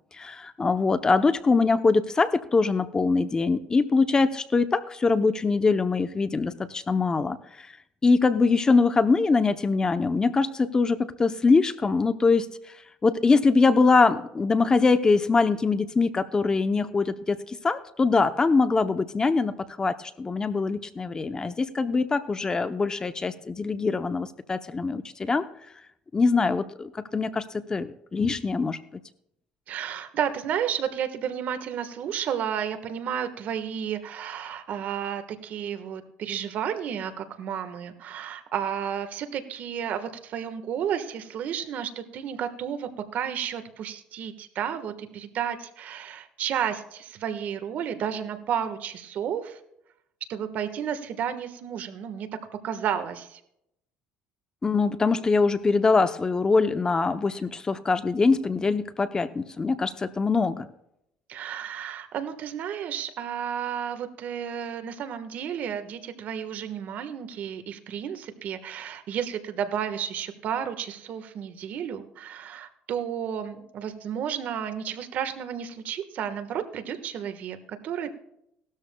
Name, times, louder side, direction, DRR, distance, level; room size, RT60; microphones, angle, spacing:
voice 1, 0.1-7.7 8.0-12.5 13.0-25.4 26.1-28.8 54.6-60.7, left 4 dB, 20° left, 12 dB, 0.7 m, -23 dB
voice 2, 29.7-49.6 50.3-52.3 52.6-53.4 61.3-78.1, right 8 dB, 55° right, 10 dB, 1.4 m, -32 dB
18.0 x 13.0 x 2.3 m, 0.78 s
cardioid pair, 110°, 3 cm